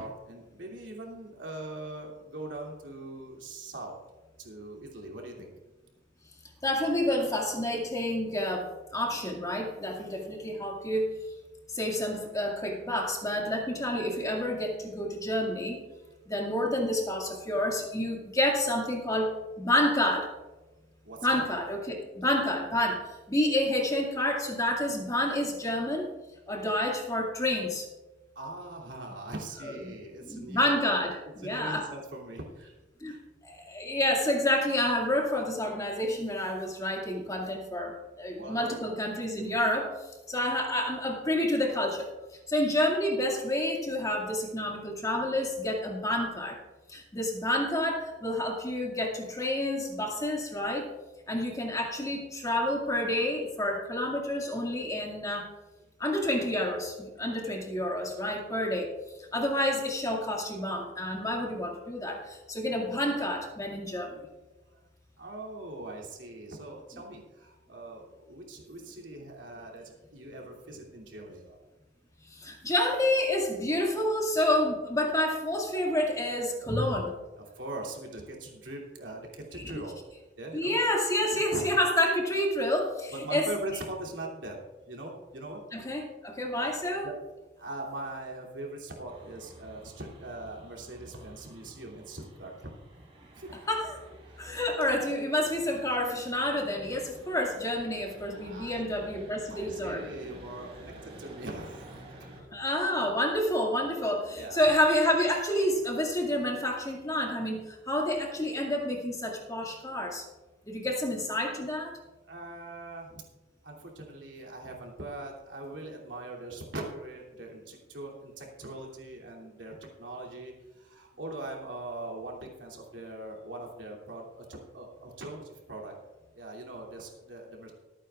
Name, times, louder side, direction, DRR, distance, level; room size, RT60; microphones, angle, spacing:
voice 1, 0.0-4.0 4.4-5.5 21.0-21.4 28.3-30.8 31.4-32.7 33.1-33.2 38.3-38.8 57.1-57.3 64.7-64.8 65.2-71.7 77.4-80.0 80.4-80.8 81.5-81.6 83.1-85.6 86.5-86.8 87.0-87.2 87.6-92.7 93.3-93.7 94.2-94.5 98.3-98.8 99.5-102.0 104.4-104.6 112.2-113.2 113.6-126.0 126.3-127.7, right 2 dB, 85° right, -1 dB, 2.8 m, -41 dB
voice 2, 6.6-11.1 11.7-15.8 16.3-20.3 21.2-26.1 26.5-27.9 30.2-31.9 33.0-33.1 33.4-39.9 40.3-42.1 42.5-46.6 46.9-50.9 51.3-55.5 56.0-58.9 59.3-64.3 72.3-77.1 79.6-79.8 80.5-83.5 85.7-87.1 93.7-94.0 94.4-100.0 102.5-110.2 110.7-111.9, left 1 dB, 20° left, 0 dB, 2.1 m, -29 dB
sound 1, 89.1-102.4, right 1 dB, 35° right, 4.1 m, -51 dB
24.5 x 9.1 x 2.4 m, 1.1 s
head